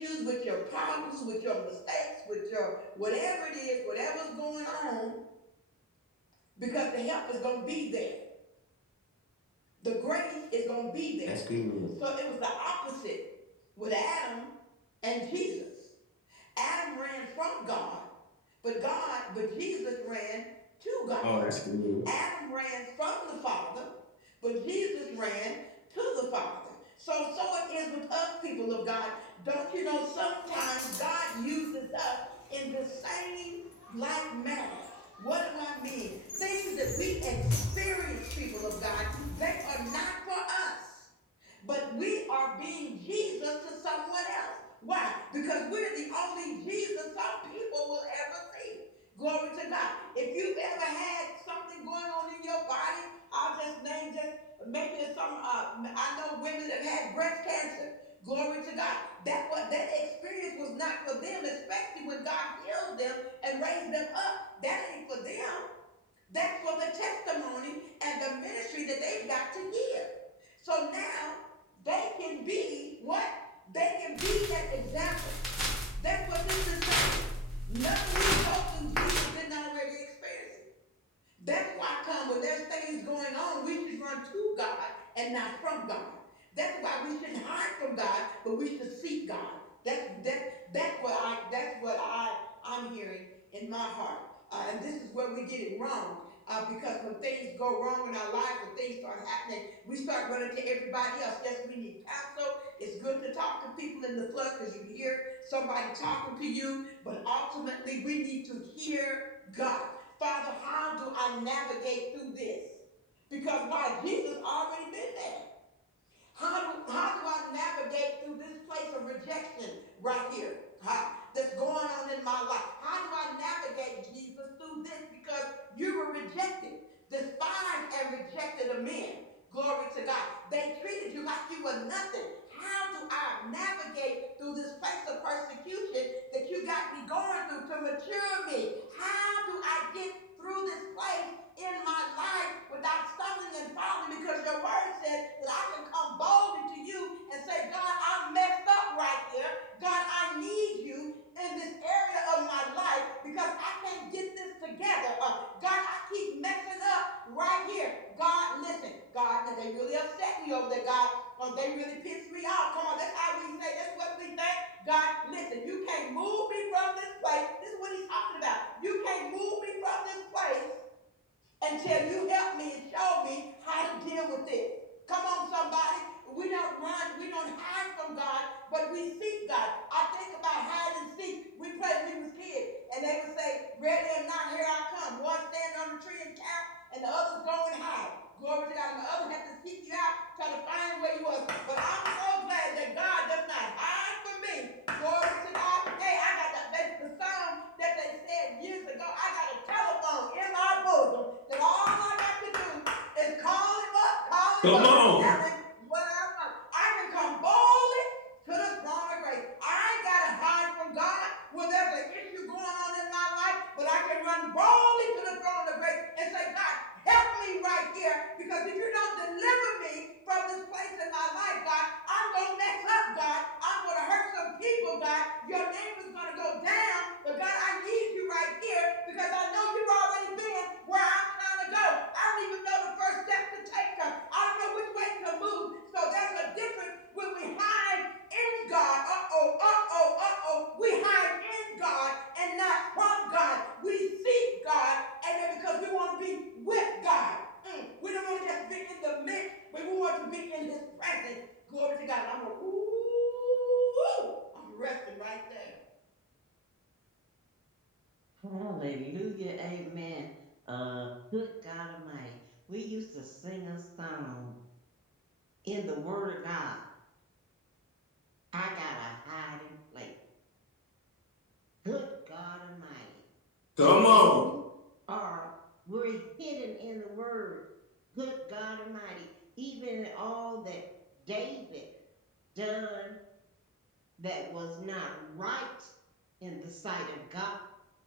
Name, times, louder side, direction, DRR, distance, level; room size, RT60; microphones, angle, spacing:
voice 1, 0.0-5.1 6.6-8.2 9.8-11.4 12.0-13.2 13.8-14.5 15.0-15.7 16.3-18.0 18.6-20.5 20.8-21.4 22.0-23.9 24.4-25.6 25.9-32.2 32.5-33.6 33.9-34.9 35.2-41.0 41.4-44.6 44.8-48.8 49.1-57.9 58.2-65.7 66.3-70.1 70.4-71.4 71.8-75.3 76.0-77.2 77.7-80.5 81.4-86.1 86.5-89.6 89.8-93.2 93.5-94.2 94.5-96.2 96.5-112.6 113.3-115.4 116.3-126.7 127.1-129.2 129.5-140.1 140.4-141.3 141.6-170.7 171.6-174.7 175.1-188.1 188.4-208.1 208.4-251.4 251.7-255.7, right 1 dB, 20° left, -6 dB, 1.2 m, -32 dB
voice 2, 11.3-11.9 21.2-22.1 204.6-205.3 273.8-274.5, left 2 dB, 55° left, 1 dB, 0.5 m, -23 dB
sound 1, 30.4-40.1, left 2 dB, 80° left, 1.0 m, -40 dB
sound 2, 74.2-79.2, equal, ahead, 1.0 m, -32 dB
voice 3, 258.4-260.3 260.7-264.6 265.6-266.9 268.5-270.1 271.8-273.2 273.8-274.6 275.1-275.5 275.9-277.6 278.1-279.3 279.6-280.8 281.2-281.9 282.6-283.2 284.2-285.9 286.4-287.5, right 1 dB, 25° right, 0 dB, 0.4 m, -39 dB
2.9 x 2.9 x 4.0 m, 0.88 s
head